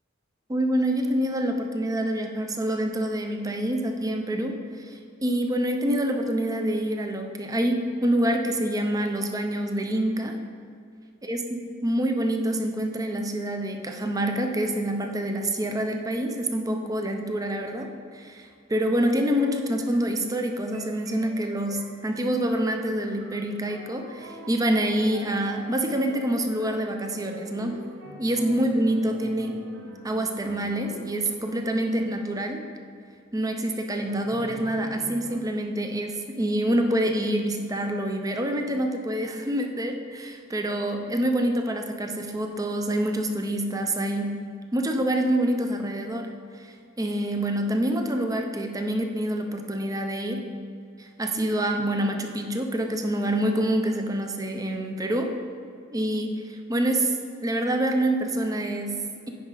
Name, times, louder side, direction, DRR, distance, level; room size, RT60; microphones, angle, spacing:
voice 1, 0.5-10.4 11.2-27.8 28.2-29.6 30.0-32.6 33.3-44.4 44.7-50.5 51.0-55.3 55.9-57.2 57.4-59.3, right 1 dB, 20° right, 4 dB, 0.6 m, -26 dB
sound 1, 19.0-20.2 20.7-32.4 34.0-35.3, right 1 dB, 60° right, 1.1 m, -45 dB
9.6 x 4.9 x 3.9 m, 2.2 s
head